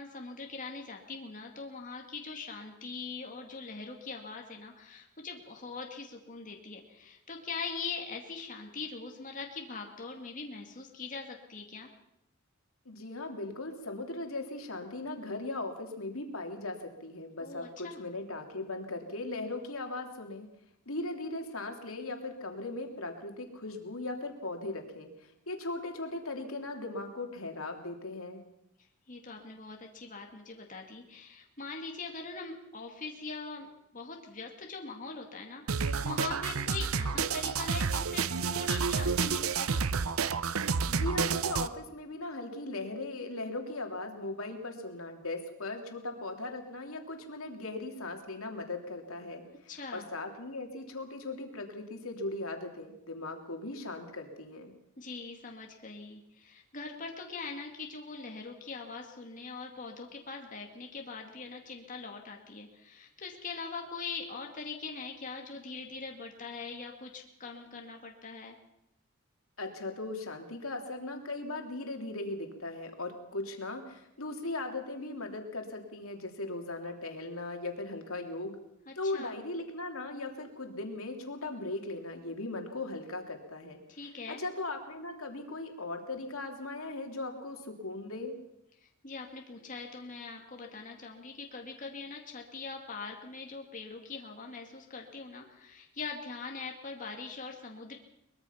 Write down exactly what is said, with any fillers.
समुद्र किनारे जाती हूँ ना, तो वहाँ की जो शांति और जो लहरों की आवाज़ है ना, मुझे बहुत ही सुकून देती है। तो क्या ये ऐसी शांति रोज़मर्रा की भागदौड़ में भी महसूस की जा सकती है क्या? जी हाँ, बिल्कुल समुद्र जैसी शांति ना घर या ऑफिस में भी पाई जा सकती है। बस ओह! आप अच्छा। कुछ मिनट आंखें बंद करके लहरों की आवाज सुने, धीरे धीरे सांस लें या फिर कमरे में प्राकृतिक खुशबू या फिर पौधे रखें। ये छोटे छोटे तरीके ना दिमाग को ठहराव देते हैं। ये तो आपने बहुत अच्छी बात मुझे बता दी। मान लीजिए अगर है ना ऑफ़िस या बहुत व्यस्त जो माहौल होता है ना, वहाँ भी कोई आसान तरीका है जिससे थोड़ी-सी शांति मिल सके? जी हाँ, देखिए ऑफिस में भी ना हल्की लहरें लहरों की आवाज मोबाइल पर सुनना, डेस्क पर छोटा पौधा रखना या कुछ मिनट गहरी सांस लेना मदद करता है। अच्छा। और साथ ही ऐसी छोटी छोटी प्रकृति से जुड़ी आदतें दिमाग को भी शांत करती हैं। जी, समझ गई। घर पर तो क्या है ना कि जो वो लहरों की आवाज़ सुनने और पौधों के पास बैठने के बाद भी है ना चिंता लौट आती है। तो इसके अलावा कोई और तरीके हैं क्या जो धीरे-धीरे बढ़ता है या कुछ कम करना पड़ता है? अच्छा, तो शांति का असर ना कई बार धीरे धीरे ही दिखता है, और कुछ ना दूसरी आदतें भी मदद कर सकती हैं, जैसे रोजाना टहलना या फिर हल्का योग। तो अच्छा, डायरी लिखना ना या फिर कुछ दिन में छोटा ब्रेक लेना, ये भी मन को हल्का करता है। ठीक है। अच्छा, तो आपने ना कभी कोई और तरीका आजमाया है जो आपको सुकून दे? जी, आपने पूछा है तो मैं आपको बताना चाहूँगी कि कभी-कभी है ना छत या पार्क में जो पेड़ों की हवा महसूस करती हूँ ना, या ध्यान ऐप पर बारिश और समुद्र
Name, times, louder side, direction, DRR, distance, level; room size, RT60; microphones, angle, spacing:
voice 1, 0.0-11.9 17.4-18.0 29.1-39.8 49.7-50.1 55.0-68.6 78.9-79.3 83.9-84.4 88.8-98.0, left 4 dB, 40° left, 1 dB, 2.3 m, -42 dB
voice 2, 12.8-20.5 20.9-28.4 40.9-54.7 69.6-78.6 78.9-88.3, left 2 dB, 80° left, 3 dB, 3.1 m, -38 dB
sound 1, 35.7-41.7, right 5 dB, 85° right, 0.7 m, -30 dB
23.0 x 21.0 x 5.8 m, 0.81 s
head